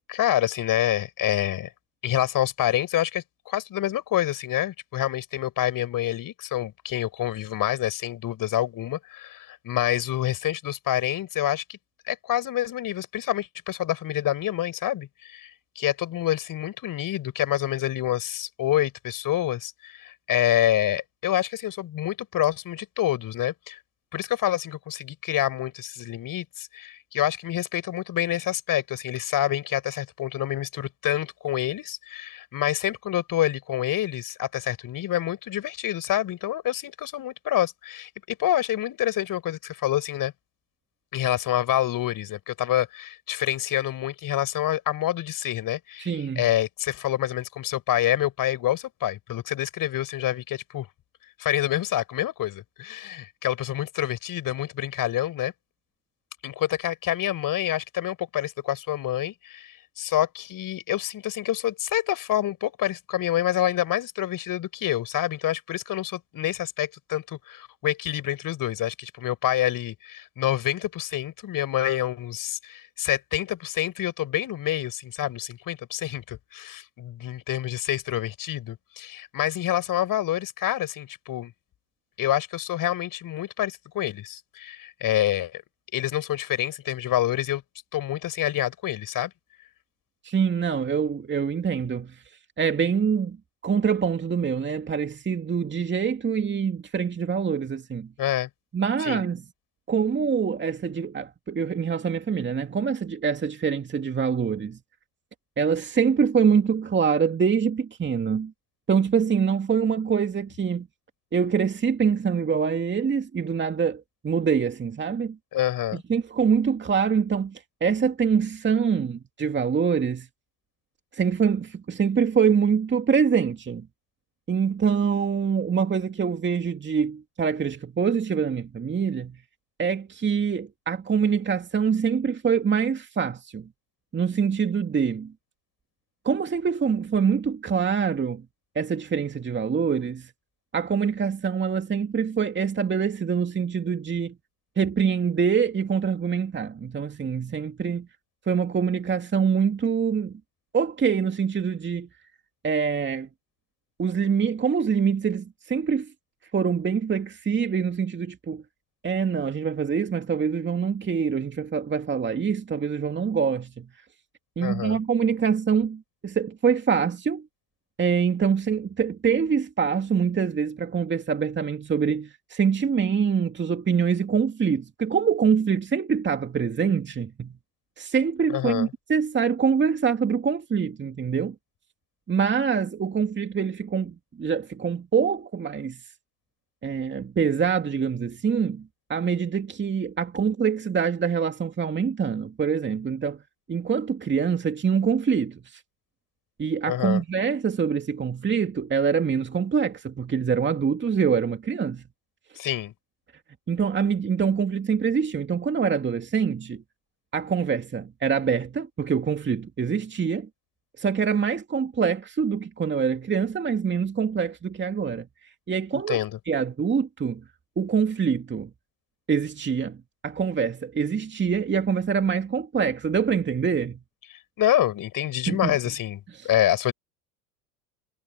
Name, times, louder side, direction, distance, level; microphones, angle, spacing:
voice 1, 0.1-1.7 2.0-11.8 12.1-23.8 24.1-40.3 41.1-50.9 51.4-55.5 56.4-81.5 82.2-85.6 85.9-87.6 87.9-89.3 98.2-98.5 99.0-99.2 115.5-116.0 164.6-165.0 178.5-178.9 196.9-197.2 202.6-202.9 215.9-216.4 224.6-226.9, left 12 dB, 45° left, 6.6 m, -27 dB
voice 2, 46.0-46.5 90.2-92.2 92.6-93.4 93.6-98.1 98.7-99.4 99.9-104.8 105.6-108.5 108.9-110.9 111.3-115.4 115.9-120.3 121.1-123.9 124.5-129.4 129.8-133.7 134.1-135.3 136.2-138.5 138.8-140.3 140.7-144.3 144.8-148.1 148.5-150.4 150.7-152.1 152.6-153.3 154.0-156.1 156.5-158.6 159.0-163.9 164.6-167.4 168.0-177.6 178.0-181.5 182.3-186.0 186.8-193.4 193.7-195.8 196.6-202.0 203.7-206.8 207.3-210.5 211.0-215.3 215.7-216.2 216.5-217.4 217.8-218.7 219.3-224.0 225.5-225.8 226.4-226.5, right 6 dB, 25° right, 2.5 m, -25 dB
hypercardioid pair, 90°, 46 cm